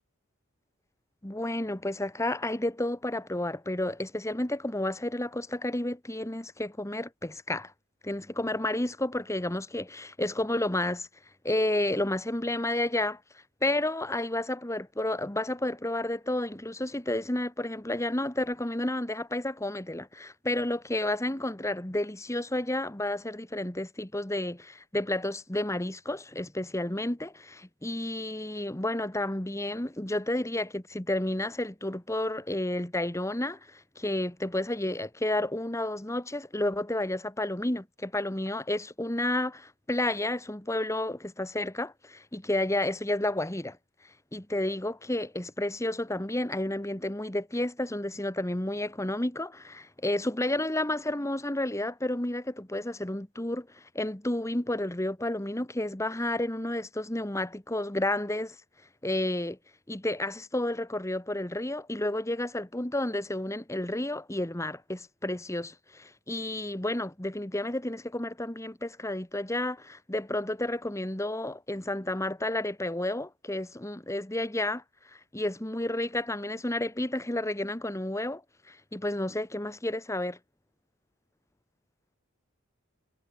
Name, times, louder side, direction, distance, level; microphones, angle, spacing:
voice 1, 1.2-7.7 8.0-11.1 11.4-13.2 13.6-43.8 44.3-58.5 59.0-59.6 59.9-74.8 75.3-78.4 78.7-80.4, left 1 dB, 15° left, 1.5 m, -31 dB
head